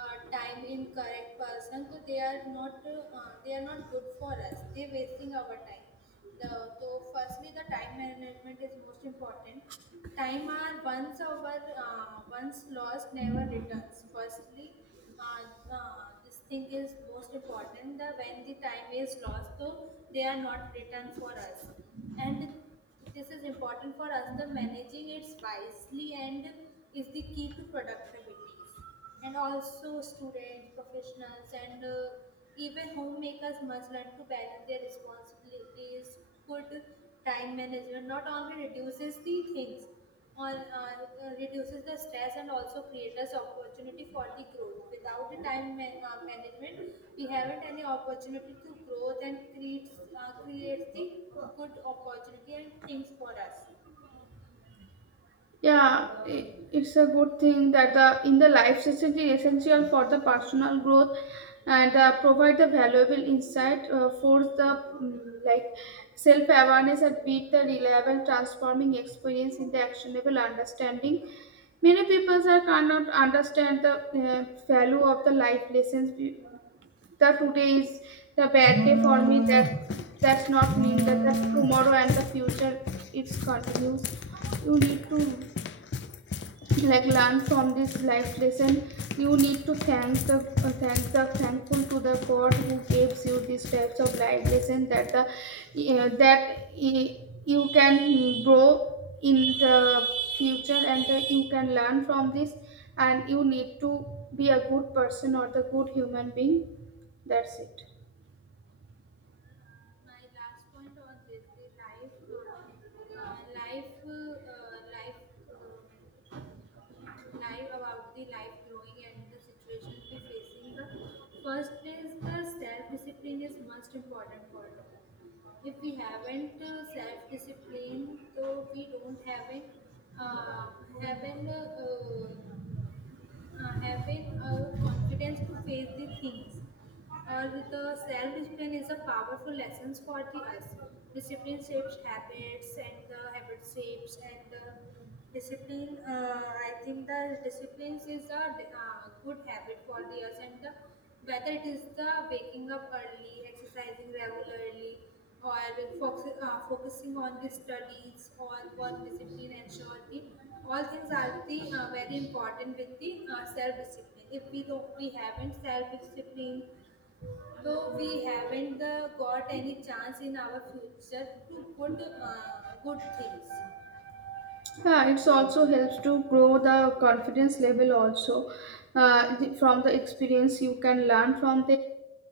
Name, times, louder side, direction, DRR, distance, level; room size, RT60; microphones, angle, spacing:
voice 1, 0.0-5.8 6.2-9.6 10.2-16.1 16.5-19.8 20.1-21.5 22.2-22.5 23.1-26.5 26.9-30.6 30.9-32.1 32.6-35.2 35.5-36.0 36.5-36.8 37.2-39.7 40.4-44.7 45.0-46.8 47.2-49.8 50.1-51.1 51.6-53.5 78.7-79.7 80.7-81.7 109.7-109.8 110.1-112.4 113.1-115.1 115.5-115.9 117.3-119.3 119.7-120.9 121.4-124.9 125.2-125.3 125.6-129.6 130.1-130.7 131.0-132.4 133.5-136.5 137.3-140.6 141.1-143.4 143.7-144.7 145.3-150.7 151.2-155.0 155.4-158.1 158.4-160.4 160.6-163.9 164.2-166.6 167.2-167.3 167.6-173.3, right 2 dB, 60° right, 2 dB, 1.8 m, -38 dB
voice 2, 13.2-13.6 22.0-22.4 24.6-24.7 46.8-46.9 51.4-51.5 55.6-71.5 71.8-76.4 77.2-79.6 80.2-82.8 83.1-84.0 84.3-85.5 86.8-97.1 97.5-98.8 99.2-104.0 104.4-106.6 107.3-107.6 112.3-112.6 113.1-113.4 116.3-116.5 117.0-117.4 119.8-120.2 120.7-121.2 122.2-122.4 130.3-130.5 130.9-131.1 132.2-132.3 132.5-132.9 133.7-133.9 134.5-135.2 136.1-136.2 137.1-137.4 140.3-140.9 160.5-160.6 167.2-167.6 167.9-168.6 172.4-181.8, right 5 dB, 80° right, 8 dB, 0.5 m, -24 dB
sound 1, 79.0-95.1, left 4 dB, 90° left, 0.6 m, -33 dB
17.0 x 14.5 x 3.2 m, 0.93 s
head